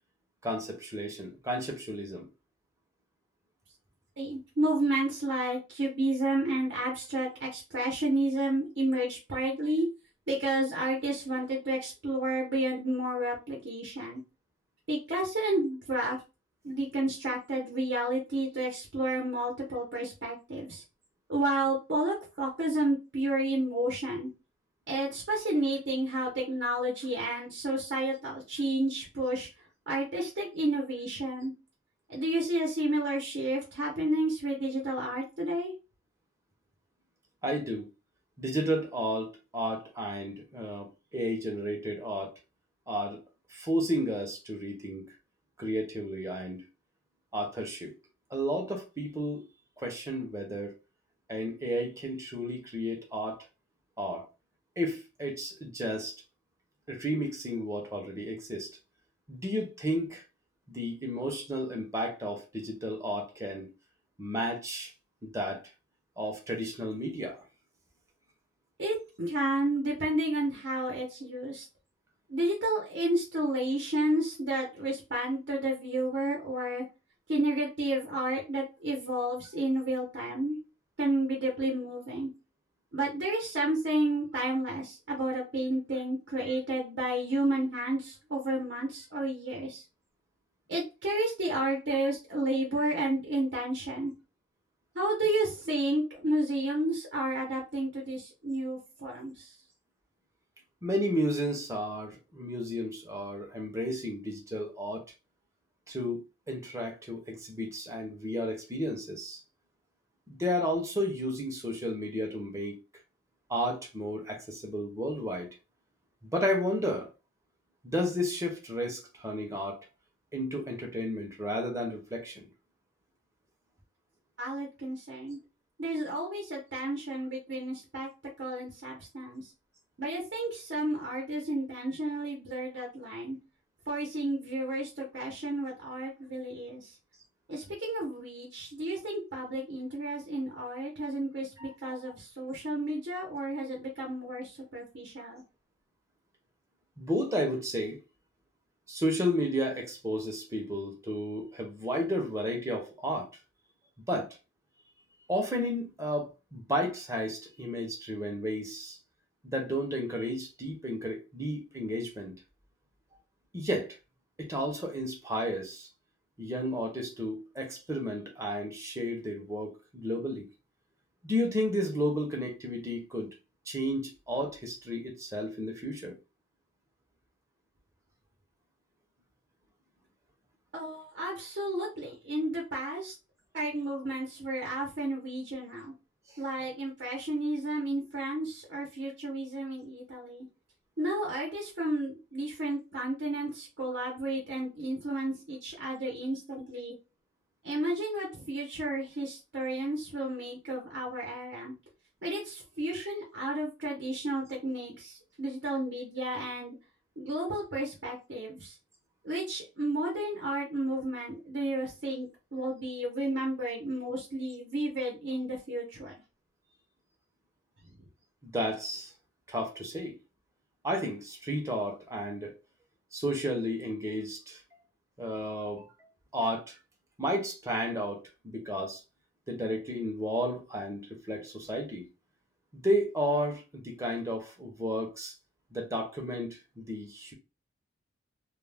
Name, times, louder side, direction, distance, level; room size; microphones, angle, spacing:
voice 1, 0.4-2.3 37.4-37.9 38.4-42.3 42.9-43.2 43.5-45.1 45.6-46.6 47.3-47.9 48.3-49.4 49.8-50.7 51.3-53.4 54.0-54.3 54.8-56.2 56.9-58.7 59.3-60.2 60.7-63.7 64.2-64.9 65.2-65.6 66.2-67.4 100.8-105.0 105.9-106.2 106.5-109.4 110.3-112.8 113.5-115.5 116.2-117.1 117.8-119.8 120.3-122.5 141.6-142.0 147.0-148.0 148.9-153.3 154.1-154.3 155.3-159.0 159.4-162.3 163.5-164.0 164.4-165.9 166.4-170.5 171.2-173.3 173.7-176.2 186.3-186.4 218.4-219.1 219.5-220.1 220.8-222.6 223.1-224.6 225.2-225.9 226.3-226.8 227.2-229.0 229.5-232.0 232.7-235.3 235.7-237.3, equal, 15° right, 0.6 m, -33 dB
voice 2, 4.2-9.9 10.3-14.2 14.9-16.2 16.6-20.8 21.3-24.3 24.9-29.5 29.9-31.5 32.1-35.7 68.8-71.6 72.3-76.8 77.3-80.6 81.0-82.3 82.9-89.8 90.7-94.1 94.9-99.5 124.4-125.4 125.8-128.1 128.4-129.4 130.0-133.4 133.9-136.9 137.5-145.4 180.7-183.1 183.5-185.9 186.4-190.5 191.0-196.9 197.6-201.7 202.2-206.7 207.2-208.7 209.2-216.1, right 1 dB, 70° right, 0.8 m, -31 dB
2.3 x 2.1 x 3.3 m
head